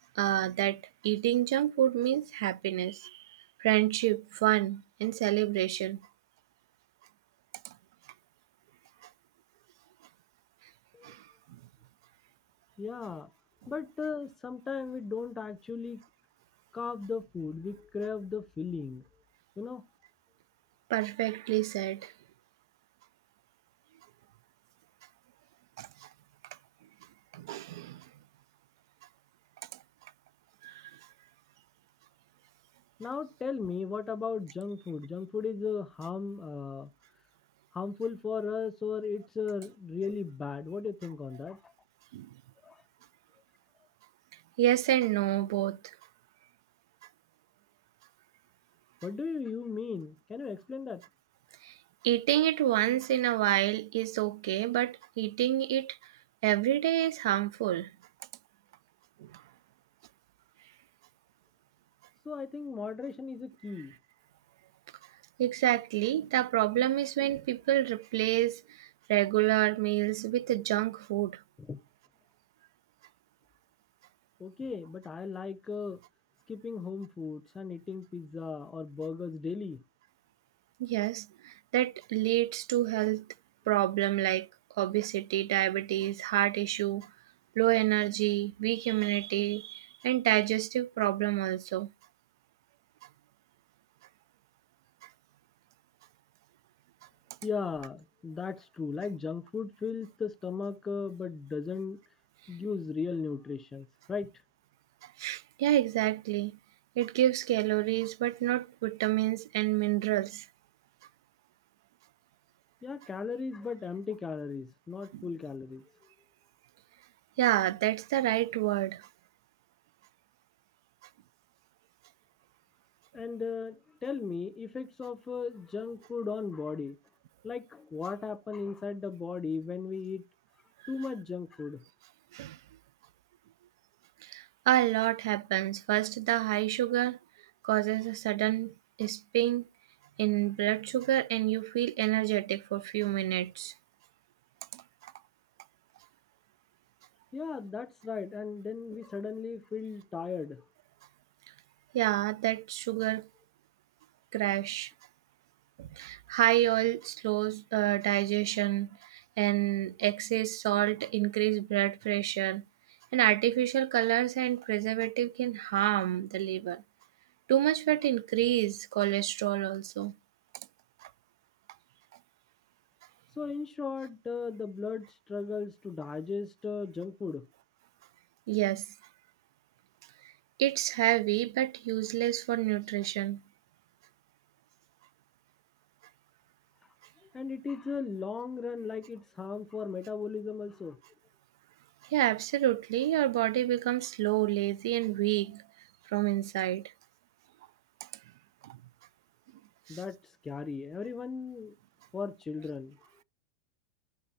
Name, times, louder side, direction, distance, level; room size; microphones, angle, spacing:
voice 1, 0.2-3.2 3.6-6.0 11.0-11.2 20.9-22.1 25.8-26.1 27.3-28.0 30.6-30.8 42.1-42.3 44.6-45.9 51.6-51.7 52.0-56.0 56.4-57.9 59.2-59.4 65.4-71.4 80.8-83.2 83.7-84.5 84.8-87.1 87.6-91.9 105.0-106.5 107.0-110.4 115.1-115.3 117.4-119.1 132.3-132.6 134.2-137.2 137.6-139.7 140.2-143.7 144.7-145.1 151.9-153.2 154.3-154.9 155.8-162.6 163.1-166.8 167.5-170.1 171.0-171.1 178.5-178.8 180.6-183.4 192.0-195.6 196.1-196.8 198.0-198.1 198.6-198.8 199.9-200.0, right 14 dB, 75° right, 0.4 m, -28 dB
voice 2, 12.8-13.3 13.7-16.0 16.7-19.0 19.6-19.8 33.0-36.9 37.7-41.6 42.6-42.8 49.0-51.0 62.2-63.9 71.6-71.8 74.4-76.0 76.5-79.8 97.4-102.0 102.5-104.3 112.8-115.8 123.1-127.0 127.4-130.2 130.9-131.8 147.3-150.6 173.4-177.5 187.3-191.0 199.9-200.2 200.4-201.7 202.1-203.0, left 5 dB, 20° left, 0.6 m, -37 dB
15.0 x 5.2 x 2.7 m
supercardioid pair, 125°, 2 cm